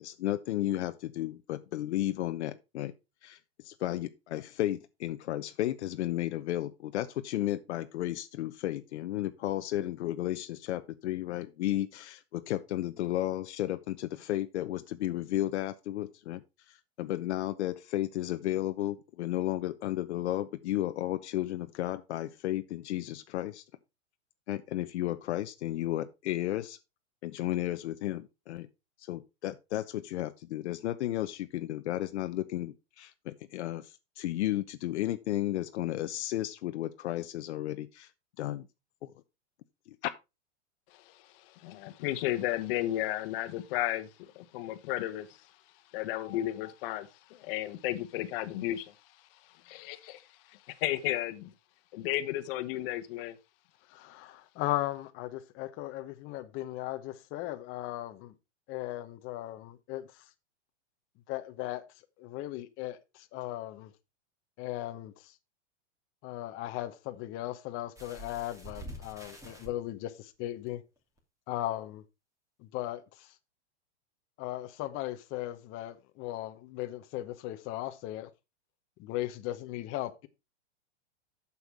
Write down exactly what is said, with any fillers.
It's nothing you have to do but believe on that, right? It's by you, by faith in Christ. Faith has been made available. That's what you meant by grace through faith. You know what Paul said in Galatians chapter three, right? We were kept under the law, shut up unto the faith that was to be revealed afterwards, right? Uh, But now that faith is available, we're no longer under the law, but you are all children of God by faith in Jesus Christ. Right? And if you are Christ, then you are heirs and joint heirs with him. Right? So that that's what you have to do. There's nothing else you can do. God is not looking uh, to you to do anything that's going to assist with what Christ has already done for you. I appreciate that, Benya. Not surprised from a preterist that that would be the response. And thank you for the contribution. Hey, uh, David, it's on you next, man. Um, I just echo everything that Binyah just said, um, and um, it's that that's really it. Um, and uh, I had something else that I was going to add, but uh, it literally just escaped me. Um, but uh, somebody says that, well, they didn't say it this way, so I'll say it. Grace doesn't need help.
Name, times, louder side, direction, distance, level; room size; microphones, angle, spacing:
voice 1, 0.0-2.9 3.2-3.4 3.6-16.4 17.0-23.6 24.5-26.8 27.2-28.7 29.0-38.1 38.4-38.7 39.0-39.1 39.9-40.1, left 14 dB, 70° left, 0.9 m, -33 dB
voice 2, 40.9-45.4 45.9-48.8 49.6-51.5 51.9-53.4, left 14 dB, 50° left, 1.3 m, -34 dB
voice 3, 53.9-58.3 58.7-60.2 61.3-61.8 62.2-63.9 64.6-65.4 66.2-70.8 71.5-72.0 72.6-73.3 74.4-78.3 79.0-80.3, left 15 dB, 35° left, 0.9 m, -37 dB
sound 1, 68.0-69.7 70.7-70.8 71.2-71.3, equal, 10° right, 2.5 m, -46 dB
8.0 x 7.2 x 4.4 m
hypercardioid pair, 125°, 35 cm